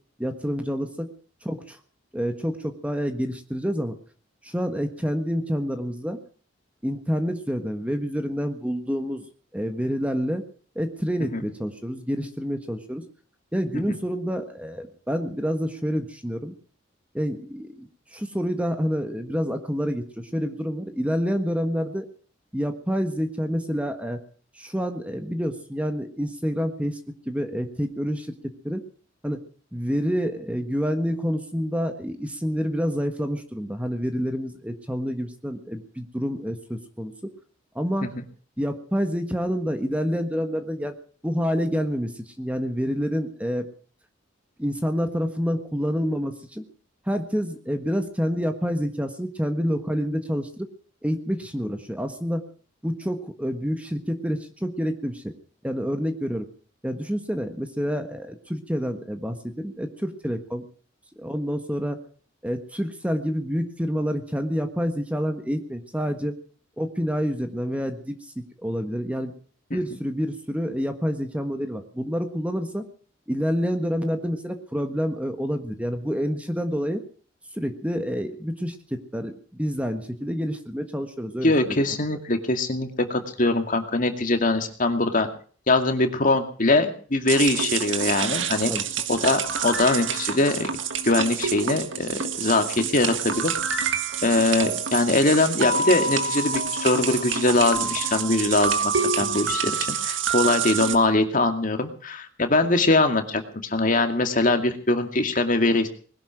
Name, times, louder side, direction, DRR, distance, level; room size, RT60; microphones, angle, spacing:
voice 1, 0.2-1.1 1.4-1.8 2.1-3.9 4.4-6.2 6.8-9.2 9.5-10.4 10.7-13.0 13.5-16.5 17.1-22.1 22.5-24.2 24.5-27.0 27.2-28.3 28.6-28.8 29.2-29.4 29.7-37.3 37.7-38.1 38.6-41.0 41.2-43.7 44.6-46.6 47.0-50.7 51.0-52.5 52.8-55.3 55.6-56.5 56.8-60.6 61.2-62.0 62.4-66.4 66.8-69.3 69.7-72.8 73.3-77.0 77.5-81.8 88.7-88.8 99.2-99.5, equal, 5° right, 7 dB, 1.4 m, -28 dB
voice 2, 81.4-85.3 85.7-88.7 89.1-90.7 91.0-93.5 94.2-105.9, left 2 dB, 45° left, 6 dB, 2.3 m, -22 dB
sound 1, 87.3-101.0, right 6 dB, 70° right, 1.7 m, -27 dB
20.5 x 11.5 x 6.0 m, 0.44 s
head